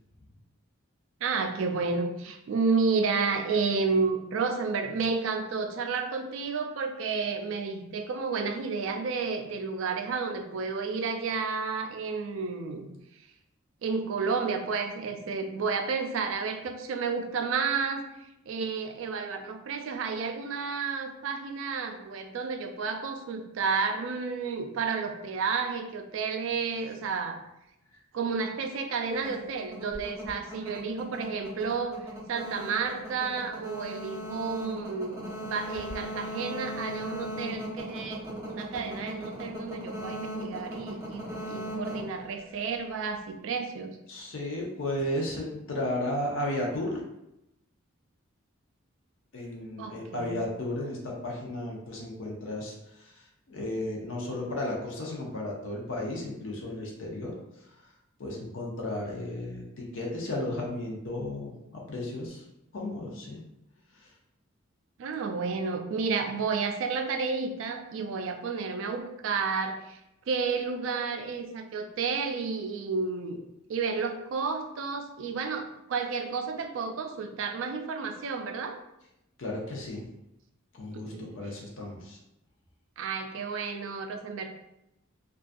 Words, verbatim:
Ah, qué bueno. Mira, em, Rosenberg, me encantó charlar contigo porque me diste como buenas ideas de, de lugares a donde puedo ir allá en, en Colombia. Pues ese, voy a pensar a ver qué opción me gusta más, eh, evaluar los precios. ¿Hay algunas páginas web donde yo pueda consultar mm, para el hospedaje, qué hoteles, o sea, como una especie de cadena de hotel, donde esa- si yo elijo, por ejemplo, Santa Marta o elijo mm, Ba- eh, Cartagena, haya un hotel que es una cadena de un hotel donde yo pueda investigar y, y- y coordinar reservas y precios. Sí, puedes entrar a Aviatur. En eh, Ok. Aviatur, en esta página, pues encuentras eh, no solo para la costa, sino para todo el país, incluso en el exterior. Puedes encontrar eh, tiquetes y alojamiento a precios cómodos, sí. Ah, bueno, mira, voy a hacer la tareita y voy a ponerme a buscar qué lugar es, a qué hotel y, y, y ver los costos. Y bueno, cualquier cosa te puedo consultar más información, ¿verdad? Claro que sí, con gusto, para eso estamos. Ay, qué bueno, Rosenberg.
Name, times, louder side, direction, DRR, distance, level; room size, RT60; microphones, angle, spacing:
voice 1, 1.2-12.9 13.8-18.0 18.5-27.4 28.1-32.0 32.3-44.0 49.8-50.4 65.0-70.0 70.3-73.4 73.7-78.8 80.9-81.5 83.0-84.5, right 5 dB, 65° right, 6 dB, 0.3 m, -31 dB
sound 1, 29.1-43.0, equal, 15° right, 0.9 m, -38 dB
voice 2, 44.1-47.0 49.3-57.7 58.2-62.4 62.7-63.4 64.0-64.1 79.4-80.0 80.8-82.2, left 1 dB, 60° left, -1 dB, 0.5 m, -34 dB
2.4 x 2.2 x 2.4 m, 0.87 s
head